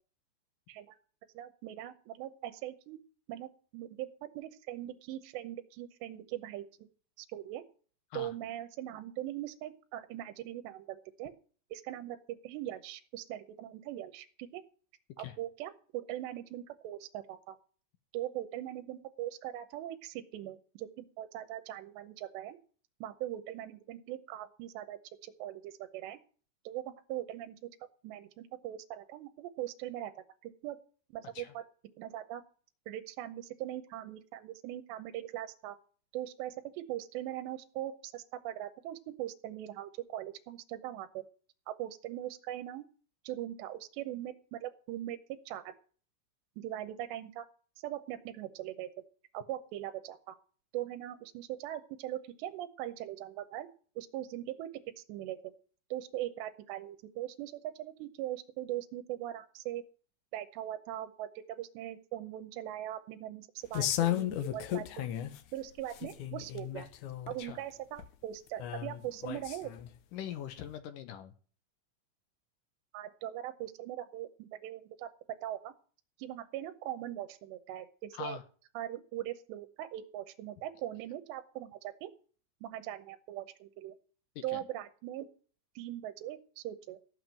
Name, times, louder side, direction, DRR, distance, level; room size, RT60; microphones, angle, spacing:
voice 1, 1.3-3.0 3.3-6.7 7.2-7.6 8.1-11.3 11.7-14.6 15.2-17.6 18.1-22.6 23.0-26.2 26.7-27.7 28.0-30.8 31.1-31.6 32.0-32.4 32.9-35.8 36.1-41.2 41.7-42.8 43.2-45.7 46.6-47.5 47.8-48.9 49.3-50.4 50.7-53.7 54.0-54.7 55.0-55.5 55.9-59.8 60.3-61.3 61.6-64.9 65.5-66.9 67.3-69.7 72.9-75.1 75.4-75.7 76.2-78.4 78.8-82.1 82.6-83.9 84.4-85.3 85.8-87.0, right 13 dB, 85° right, 9 dB, 3.0 m, -41 dB
sound 1, 63.7-65.4 65.8-67.4 68.0-68.1 68.6-69.9 70.6-70.7, left 12 dB, 90° left, 1.7 m, -35 dB
voice 2, 70.1-71.3 78.1-78.4 84.4-84.6, left 10 dB, 70° left, 10 dB, 2.1 m, -42 dB
15.0 x 6.2 x 8.9 m, 0.41 s
omnidirectional pair, 5.0 m